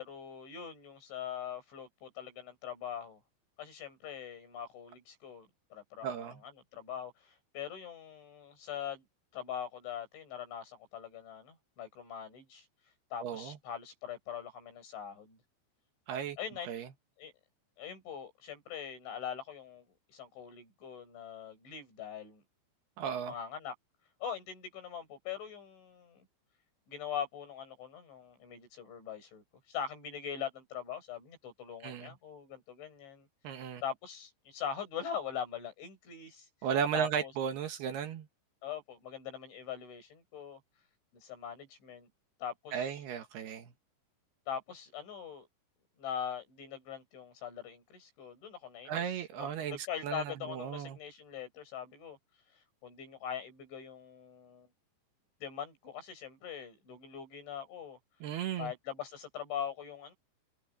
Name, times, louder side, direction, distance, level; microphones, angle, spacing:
voice 1, 0.0-3.2 3.6-9.1 9.3-12.7 13.1-15.4 16.4-16.7 17.2-17.3 17.8-22.4 23.3-23.7 24.2-26.3 26.9-33.3 33.8-36.5 36.9-37.3 38.6-40.6 41.1-42.1 42.4-43.0 44.5-45.5 46.0-49.1 49.4-52.2 52.8-54.7 55.4-58.0 58.6-60.1, left 8 dB, 75° left, 9.6 m, -42 dB
voice 2, 6.0-6.4 13.2-13.6 16.1-16.4 16.7-16.9 23.0-23.3 31.8-32.1 33.4-33.8 36.6-38.3 42.7-43.7 48.9-49.8 50.0-51.0 58.2-58.7, right 8 dB, 65° right, 3.1 m, -35 dB
omnidirectional pair, 5.4 m